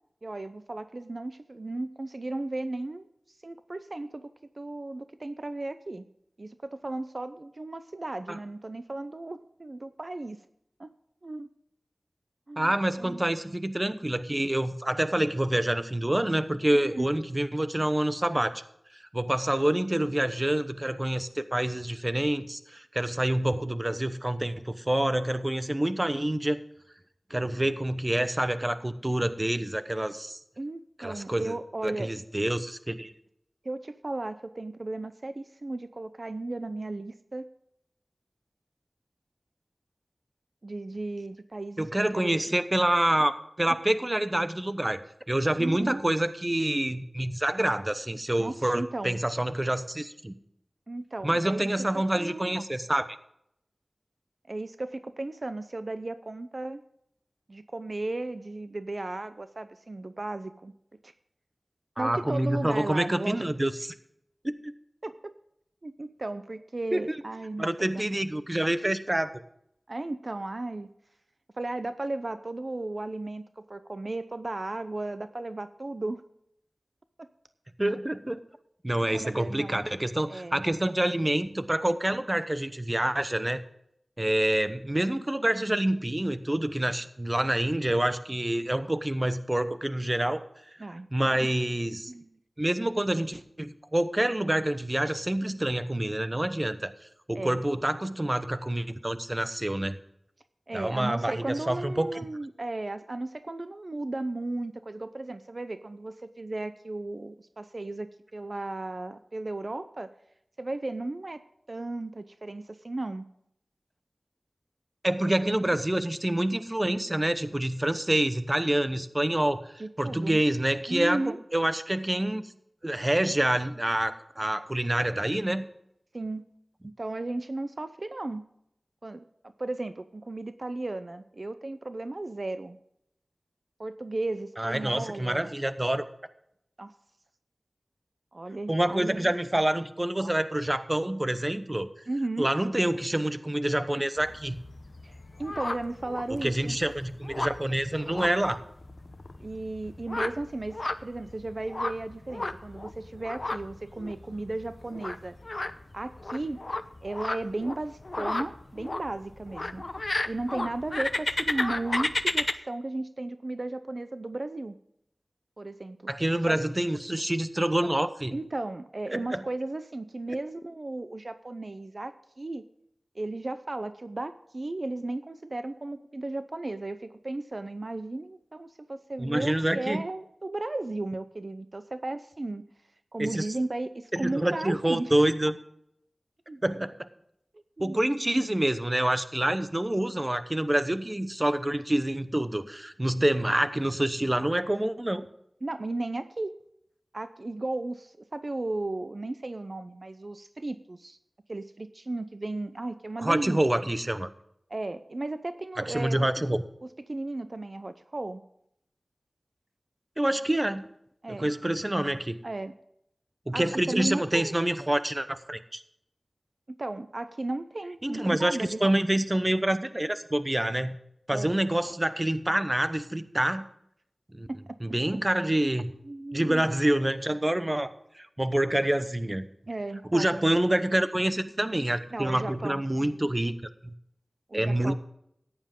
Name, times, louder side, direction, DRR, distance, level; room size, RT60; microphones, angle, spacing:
voice 1, 0.2-3.1 3.4-4.3 4.6-6.0 6.4-10.4 10.8-10.9 11.2-11.5 12.5-13.2 16.7-17.2 30.6-32.1 33.6-37.5 40.6-41.9 42.1-42.4 45.6-46.0 48.4-49.2 50.9-51.7 52.1-52.6 54.5-56.8 57.5-60.7 61.0-61.1 62.0-63.4 65.0-65.3 65.8-68.1 69.9-70.9 71.6-76.2 77.2-77.3 79.1-79.9 80.3-80.6 90.8-91.5 92.1-92.3 97.3-97.6 100.7-110.1 110.6-111.4 111.7-113.2 115.6-115.7 119.8-120.4 120.9-121.4 126.1-126.5 126.8-128.4 129.0-132.8 133.8-135.5 136.8-136.9 138.3-139.3 142.1-142.5 145.0-146.8 149.4-155.4 155.9-156.6 157.0-159.8 160.3-164.7 165.6-166.1 166.5-166.6 168.3-172.6 173.1-182.6 183.1-185.1 186.5-186.6 187.8-188.1 195.6-196.6 197.1-201.2 201.5-203.9 204.7-206.2 207.1-208.4 211.2-211.5 212.4-212.7 213.5-214.5 216.8-218.9 221.3-221.5 224.5-224.8 226.0-226.7 226.9-227.0 229.7-230.3 232.1-233.2 234.5-234.9, right 2 dB, 60° right, 11 dB, 0.6 m, -35 dB
voice 2, 12.6-18.6 19.1-26.6 27.3-30.4 31.0-31.5 31.8-33.1 41.8-45.0 45.3-50.3 51.2-53.1 62.0-63.9 64.4-64.5 66.9-67.0 67.6-69.4 77.8-78.4 78.8-83.6 84.2-90.4 91.1-92.1 92.6-96.9 97.3-100.0 100.7-102.2 115.0-121.2 121.5-122.4 122.8-125.6 134.6-136.1 138.7-141.9 142.4-144.6 146.3-148.6 166.1-168.3 169.1-169.4 179.2-180.0 183.2-183.5 184.1-185.6 186.6-187.1 187.8-195.2 203.2-204.3 205.9-206.6 210.2-210.9 211.3-212.4 213.5-215.8 218.0-220.9 221.3-223.6 224.3-224.5 224.8-225.9 226.3-229.5 230.1-233.5 233.8-233.9 234.5-234.9, right 1 dB, 25° right, 12 dB, 0.9 m, -27 dB
sound 1, 144.2-162.5, left 2 dB, 55° left, 0.7 m, -34 dB
14.5 x 9.9 x 3.7 m, 0.75 s
wide cardioid pair, 55°, 0 cm